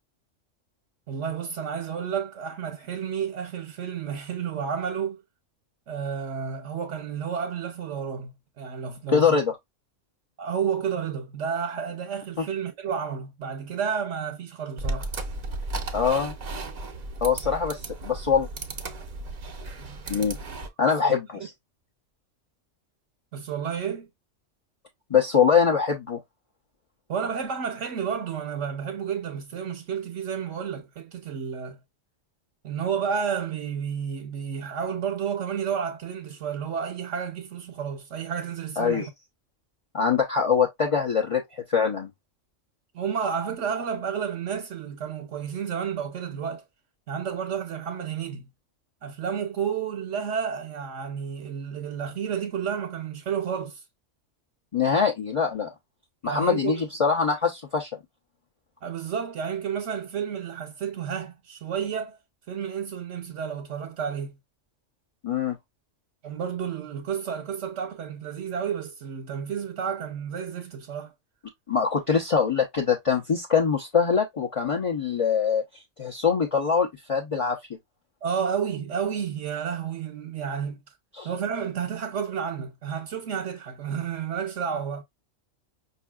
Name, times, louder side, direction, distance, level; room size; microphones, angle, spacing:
voice 1, 1.1-5.2 5.9-9.4 10.4-15.1 21.0-21.5 23.3-24.1 27.1-31.8 32.6-39.0 42.9-46.6 47.1-48.5 49.0-53.8 56.2-56.8 58.8-62.2 62.5-64.3 66.2-71.1 78.2-80.8 81.2-85.0, right 7 dB, 70° right, 1.1 m, -31 dB
voice 2, 9.1-9.5 12.4-12.5 15.9-16.3 17.2-18.5 20.1-20.4 20.8-21.5 25.1-26.2 38.8-39.1 39.9-42.1 54.7-55.7 56.2-57.9 65.2-65.6 71.7-75.6 76.0-77.6 81.1-81.3, left 6 dB, 30° left, 0.8 m, -23 dB
Mouse PC, 14.8-20.7, right 2 dB, 40° right, 0.7 m, -34 dB
5.3 x 2.7 x 2.3 m
omnidirectional pair, 1.3 m